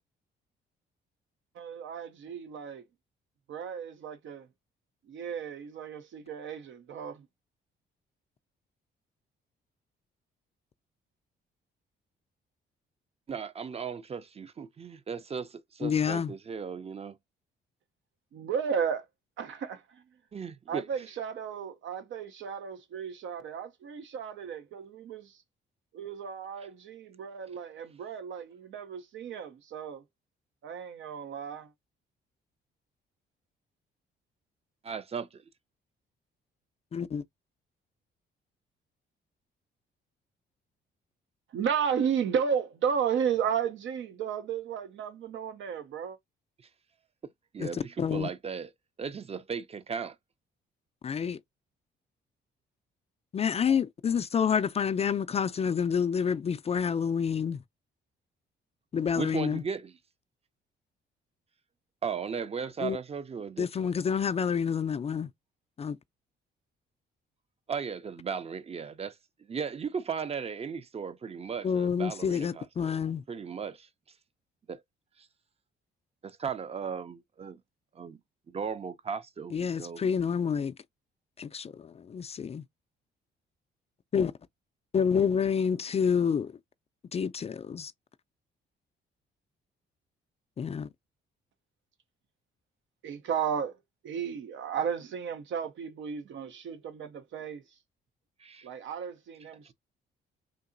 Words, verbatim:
Uh, I G like bruh is like a yeah, he's like a secret agent, dog. Nah, I'm, I don't trust you. That's sus- Yeah. suspect as hell, you know. Bruh. I think Shadow I think Shadow screenshot it. I screenshotted it because we was we was on I G, bruh, like and bruh, like you never see him, so I ain't gonna lie. Ah, something. Mhm. Nah, he don't, dog. His I G, dog. There's like nothing on there, bro. Yeah, It's a people troll, like that. That's just a fake account. right? Man, I this is so hard to find a damn costume that's gonna deliver before Halloween. The Which one you ballerina. getting? Oh, on that website I showed you, or this Different one one? because they don't have ballerinas on that one. Um, Oh yeah, because ballerina. Yeah, that's yeah. You can find that at any store, pretty much. oh, A let me see. They ballerina got this costume, one. pretty much. That that's kind of um a, a normal costume. Yeah, it's So pretty normal, like extra. Let me see. They're delivering to details. Yeah. He called he I didn't see him tell people he's gonna shoot them in the face. Like I didn't see him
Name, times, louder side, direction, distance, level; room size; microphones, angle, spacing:
voice 1, 1.5-2.9 3.5-4.5 5.1-7.3 18.3-19.0 19.4-20.0 20.7-25.4 25.9-30.0 30.6-31.7 41.5-46.2 93.0-93.8 94.0-97.6 98.6-99.7, right 7 dB, 75° right, 0.8 m, -33 dB
voice 2, 13.3-17.2 20.3-20.9 34.8-35.4 47.5-48.7 49.0-50.2 59.1-60.0 62.0-63.9 67.7-73.9 74.7-74.8 75.2-75.3 76.2-77.6 77.9-78.2 78.5-80.0 98.4-98.7 99.6-99.7, right 6 dB, 30° right, 0.6 m, -37 dB
voice 3, 15.8-16.3 36.9-37.2 47.6-47.7 48.0-48.3 51.0-51.4 53.3-57.6 58.9-59.6 62.8-63.0 63.6-65.3 65.8-66.0 71.6-73.2 79.5-80.7 81.4-81.7 82.1-82.6 84.1-84.3 84.9-86.5 87.1-87.9 90.6-90.9, left 7 dB, 30° left, 0.3 m, -28 dB
3.7 x 2.8 x 2.6 m
cardioid pair, 90°, 20 cm